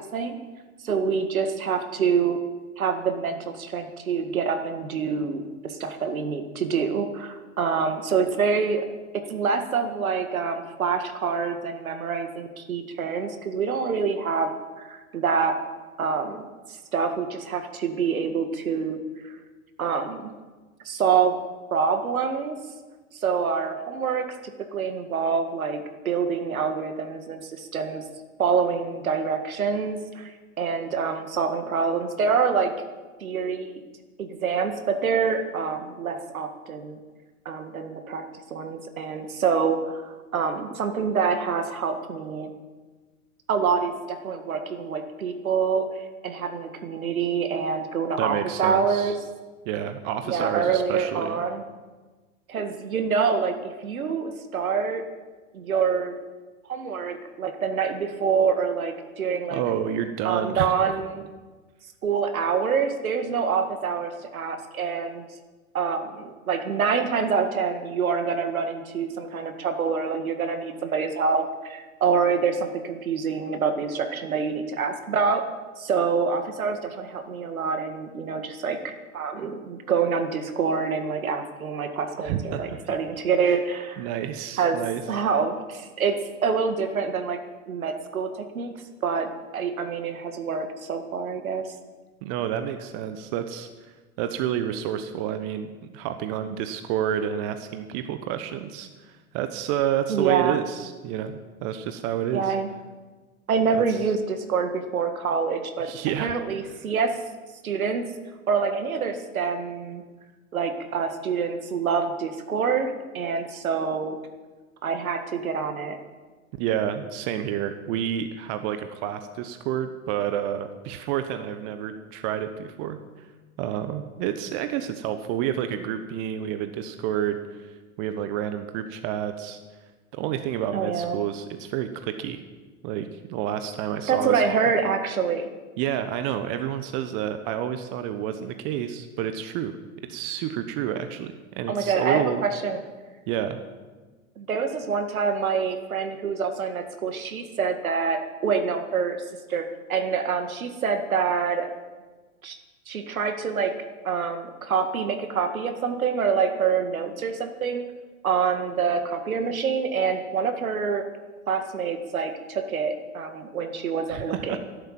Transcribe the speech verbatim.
practicing. So we just have to have the mental strength to get up and do the stuff that we need to do. Um, so it's very, it's less of like um, flashcards and memorizing key terms, because we don't really have that um, stuff. We just have to be able to um, solve problems. So our homeworks typically involve like building algorithms and systems, following directions, and um, solving problems. There are like theory exams, but they're um, less often um, than the practice ones. And so um, something that has helped me a lot is definitely working with people and having a community and going to that office hours. Yeah, office yeah, hours especially. Because you know, like if you start your homework like the night before or like during like oh, you're done. Um, non-school hours, there's no office hours to ask, and um, like nine times out of ten, you are gonna run into some kind of trouble, or like you're gonna need somebody's help, or there's something confusing about the instruction that you need to ask about. So office hours definitely helped me a lot, and you know, just like um, going on Discord and like asking my classmates or like studying together nice, has nice. helped. It's a little different than like med school techniques, but I, I mean, it has worked so far, I guess. No, that makes sense. That's that's really resourceful. I mean, hopping on Discord and asking people questions. That's uh, that's the yeah. way it is, you know. That's just how it is. Yeah, I, I never that's... used Discord before college, but yeah. apparently C S students or like any other STEM like uh, students love Discord, and so I had to get on it. Yeah, same here. We have like a class Discord, but uh, before then I've never tried it before. Uh, it's I guess it's helpful. We have like a GroupMe, we have a Discord. We have like random group chats. The only thing about oh, med yeah. school is it's very cliquey. Like the last time I saw That's what I heard actually. Yeah, I know. Everyone says that. I always thought it wasn't the case, but it's true. It's super true actually. And oh my god, I have a question. Yeah. There was this one time my friend who's also in med school, she said that, wait, no, her sister, and um, she said that she tried to like um, copy, make a copy of something or like her notes or something on the copier machine, and one of her classmates like took it um, when she wasn't looking.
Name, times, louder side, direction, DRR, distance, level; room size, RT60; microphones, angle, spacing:
voice 1, 0.8-2.4 2.8-8.9 9.1-15.6 16.0-16.4 16.7-19.0 19.2-19.3 19.8-20.3 20.9-21.4 21.7-22.6 23.1-28.0 28.4-32.7 33.2-33.8 34.2-37.0 37.5-38.2 38.5-42.5 43.5-49.1 50.3-51.6 52.5-55.0 55.5-56.1 56.7-59.6 60.2-61.2 62.0-65.3 65.7-75.4 75.8-84.1 84.6-87.4 87.7-88.7 89.0-91.7 100.1-100.6 102.3-102.7 103.5-105.9 106.2-107.2 107.6-108.1 108.5-110.0 110.5-114.2 114.8-116.0 130.7-131.2 134.1-135.5 141.7-142.8 144.4-149.2 149.5-151.7 152.4-152.6 152.9-153.7 154.0-157.8 158.2-161.0 161.5-164.6, right 6 dB, 75° right, 7 dB, 1.9 m, -26 dB
voice 2, 48.2-49.1 49.6-51.4 59.5-60.7 82.2-82.7 83.5-83.6 84.0-85.0 92.2-93.7 94.2-102.5 103.7-104.0 105.8-106.3 116.6-123.3 123.6-129.6 130.1-132.4 132.8-134.4 135.8-139.8 140.1-142.4 143.3-143.6 164.1-164.6, right 10 dB, 45° right, 9 dB, 1.2 m, -29 dB
13.0 x 11.5 x 7.6 m, 1.3 s
figure-of-eight pair, 95°, 42 cm